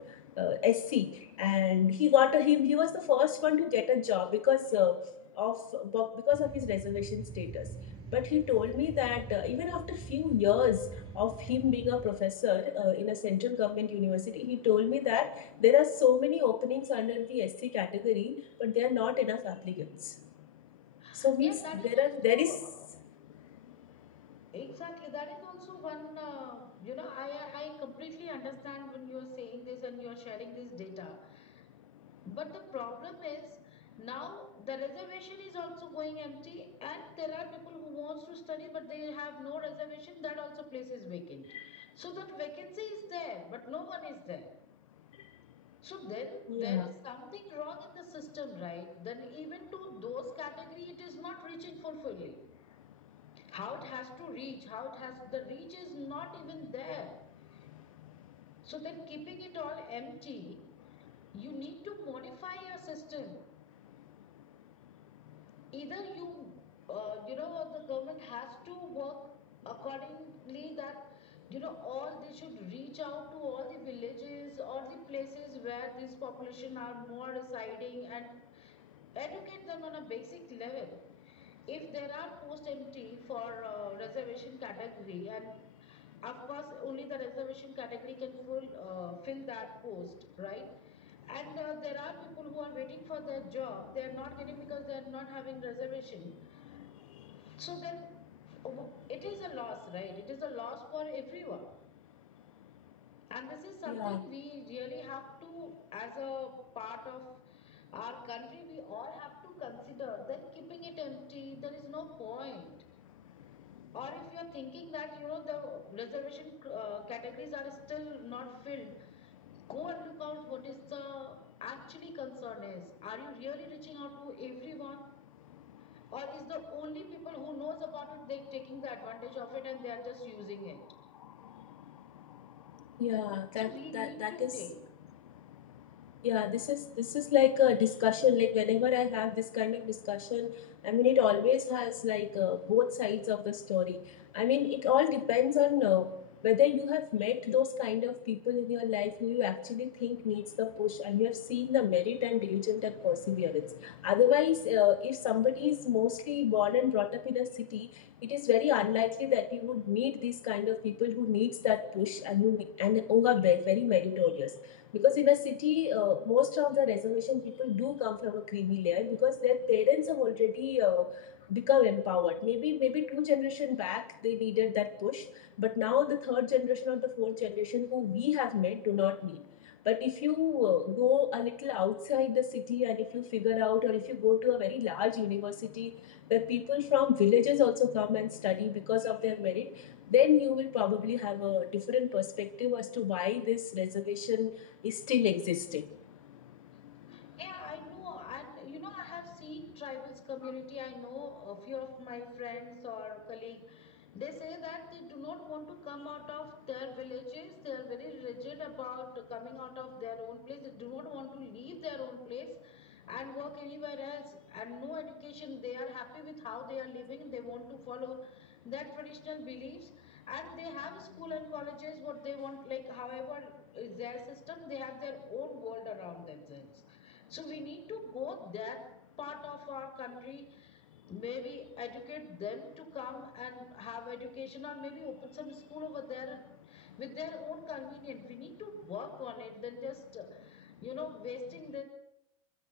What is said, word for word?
uh, S C, and he got a, he, he was the first one to get a job because uh, of because of his reservation status. But he told me that uh, even after few years of him being a professor uh, in a central government university, he told me that there are so many openings under the S C category, but there are not enough applicants. So means yeah, there are there is exactly that is also one. Uh, you know, I I completely understand when you're saying this and you're sharing this data. But the problem is now the reservation is also going empty, and there are people who wants to study but they have no reservation. That also place is vacant. So that vacancy is there, but no one is there. So then there yeah. is something wrong in the system, right? Then even to those category, it is not reaching fulfilling. How it has to reach, how it has the reach is not even there. So then keeping it all empty, you need to modify your system. Either you, uh, you know, the government has to work accordingly that, you know, all they should reach out to all the villages or the places where this population are more residing and educate them on a basic level. If there are posts empty for uh, reservation category, and of course only the reservation category can full, uh, fill that post, right? And uh, there are people who are waiting for their job, they are not getting because they are not having reservation. So then it is a loss, right? It is a loss for everyone. And this is something yeah. we really have to, as a part of our country, we all have to consider. Then keeping it empty, there is no point. Or if you are thinking that, you know, the reservation uh, categories are still not filled, go and look out what is the actually concern is. Are you really reaching out to everyone? Or is the only people who knows about it, they're taking the advantage of it and they are just using it? Yeah, that so that that is think. yeah, this is this is like a discussion. Like whenever I have this kind of discussion, I mean, it always has like uh, both sides of the story. I mean, it all depends on uh, whether you have met those kind of people in your life who you actually think needs the push, and you have seen the merit and diligence and perseverance. Otherwise, uh, if somebody is mostly born and brought up in a city, it is very unlikely that you would meet these kind of people who needs that push and who and who are very meritorious. Because in a city, uh, most of the reservation people do come from a creamy layer because their parents have already uh, become empowered. Maybe maybe two generation back they needed that push, but now the third generation or the fourth generation who we have met do not need. But if you uh, go a little outside the city, and if you figure out, or if you go to a very large university where people from villages also come and study because of their merit, then you will probably have a different perspective as to why this reservation is still existing. Yeah, I know. And you know, I have seen tribals community. I know a few of my friends or colleagues, they say that they do not want to come out of their villages. They are very rigid about coming out of their own place. They do not want to leave their own place and work anywhere else, and no education. They are happy with how they are living. They want to follow their traditional beliefs, and they have school and colleges what they want, like however is their system, they have their own world around themselves. So we need to go that part of our country, maybe educate them to come and have education, or maybe open some school over there with their own convenience. We need to work on it than just, uh, you know, wasting them.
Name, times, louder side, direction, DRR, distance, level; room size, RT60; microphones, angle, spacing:
voice 1, 0.0-5.0 5.3-7.7 8.1-20.2 21.1-21.6 21.8-22.6 41.5-41.9 45.2-45.3 46.5-46.9 96.8-97.4 103.9-104.2 113.8-113.9 131.1-134.5 135.5-146.2 146.4-196.0 196.8-197.3, left 11 dB, 85° left, 11 dB, 1.2 m, -29 dB
sound 1, 6.3-12.1, right 5 dB, 30° right, 7.9 m, -44 dB
voice 2, 21.0-22.0 22.3-22.8 24.5-31.7 32.2-44.5 45.8-52.8 53.4-57.2 58.6-60.6 61.3-63.4 65.7-66.6 66.9-69.2 69.6-78.8 79.1-81.0 81.2-85.5 85.8-96.9 97.4-98.1 98.5-101.7 103.3-112.7 113.9-119.3 119.7-125.0 125.9-130.8 133.6-134.8 197.1-228.8 229.2-241.8, left 6 dB, 35° left, 6 dB, 7.3 m, -43 dB
26.0 x 23.0 x 6.5 m, 0.84 s
hypercardioid pair, 100°, 17 cm